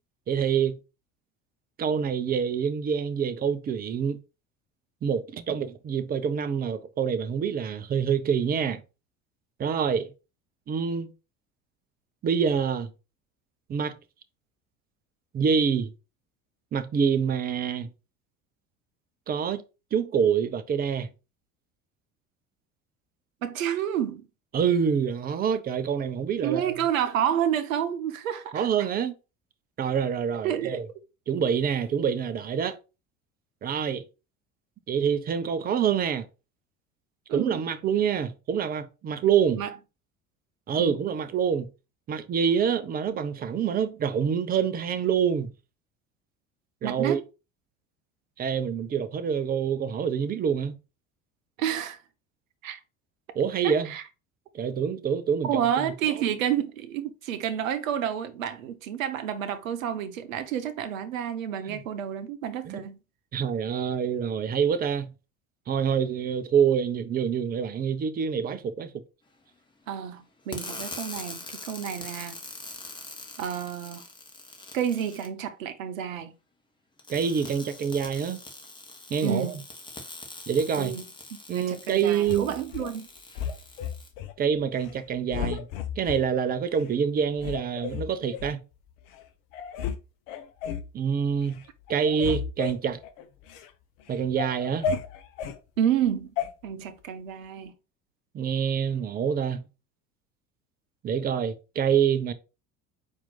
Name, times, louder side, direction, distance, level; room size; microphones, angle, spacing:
voice 1, 0.3-0.8 1.8-4.2 5.0-8.8 9.6-10.1 10.7-11.1 12.2-12.9 13.7-14.0 15.3-15.9 16.7-17.9 19.3-19.6 19.9-21.1 24.5-26.8 28.5-29.1 29.8-30.9 31.3-32.8 33.6-34.0 34.9-36.3 37.3-39.6 40.7-41.7 42.1-45.5 46.8-47.2 48.4-50.7 53.4-53.9 54.5-56.3 61.7-61.8 62.7-62.8 63.3-65.1 65.7-68.9 77.1-78.4 79.1-79.5 80.5-81.0 81.5-82.5 84.4-85.7 86.0-88.6 90.9-91.6 91.9-93.0 94.1-94.9 98.3-99.6 101.0-102.3, right 7 dB, 20° right, 0.5 m, -26 dB
voice 2, 23.4-24.3 26.4-28.9 30.4-30.8 37.3-37.6 39.5-39.7 40.8-41.0 46.8-47.2 51.6-52.0 52.6-52.8 53.6-54.0 55.4-63.0 69.9-72.4 73.4-74.1 74.7-76.3 79.2-79.6 80.8-81.0 81.5-83.1 95.8-96.3 96.6-97.7, right 9 dB, 70° right, 0.7 m, -29 dB
sound 1, 70.5-75.3 77.0-84.1, left 2 dB, 10° left, 1.0 m, -43 dB
sound 2, 82.2-82.9 83.4-84.3 84.7-85.0 85.3-86.2 86.8-86.9 87.4-88.5 89.1-89.2 89.5-90.0 90.3-90.9 91.3-91.6 91.9-93.7 94.1-95.6 96.4-96.5, left 7 dB, 60° left, 0.7 m, -33 dB
4.3 x 2.7 x 3.8 m
figure-of-eight pair, 65°, 41 cm